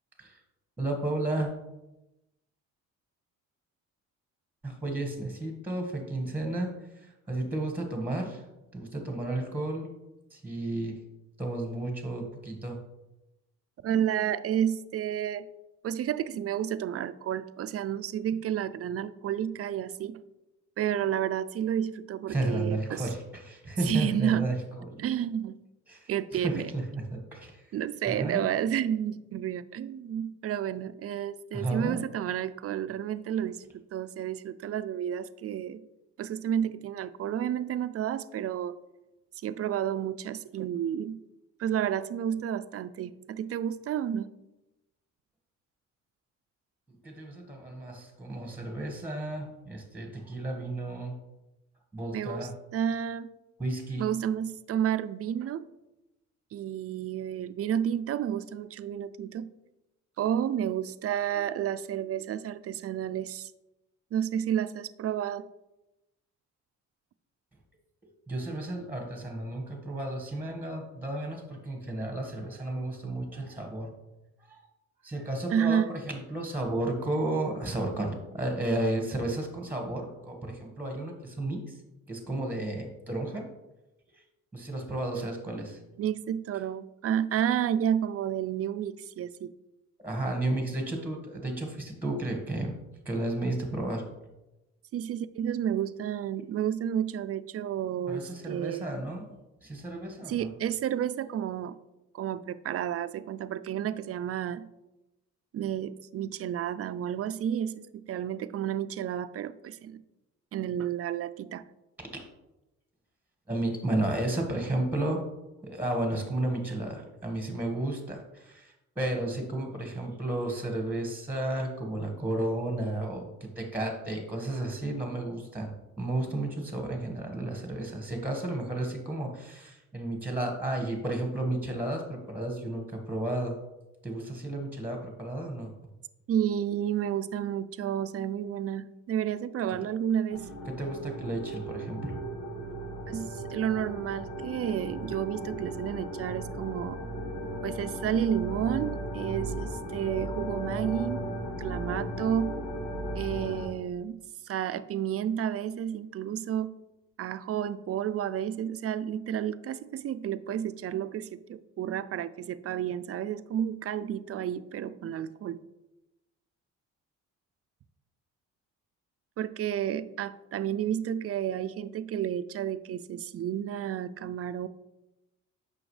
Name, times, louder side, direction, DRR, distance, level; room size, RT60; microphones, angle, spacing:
voice 1, 0.8-1.5 4.6-8.4 8.7-9.9 10.3-11.0 11.4-12.8 22.3-24.9 25.9-27.7 28.1-28.4 31.5-32.0 47.0-51.1 51.9-52.6 53.6-54.1 68.3-73.9 74.5-74.7 75.0-81.7 82.1-83.4 84.5-85.8 90.0-92.8 93.1-94.0 98.1-99.3 99.6-100.5 113.5-115.2 115.6-133.6 134.0-135.7 140.7-142.2, right 1 dB, 5° right, 3 dB, 1.7 m, -33 dB
voice 2, 13.8-15.5 15.8-20.2 20.8-23.1 23.8-24.5 25.0-25.6 26.1-26.7 27.7-33.6 33.9-35.8 36.2-38.8 39.4-41.2 41.6-44.3 52.1-53.3 54.0-55.7 56.5-59.5 60.2-63.5 64.1-65.5 75.5-75.9 86.0-89.5 94.9-98.9 100.3-101.8 102.1-104.7 105.5-110.0 110.5-111.6 136.3-140.5 143.1-147.0 147.6-151.3 151.6-152.6 153.1-154.2 154.4-156.7 157.2-165.6 169.4-174.7, right 9 dB, 50° right, 14 dB, 0.5 m, -31 dB
sound 1, 140.3-153.7, right 1 dB, 75° left, 1.9 m, -36 dB
8.6 x 6.1 x 3.3 m, 0.97 s
cardioid pair, 90°, 30 cm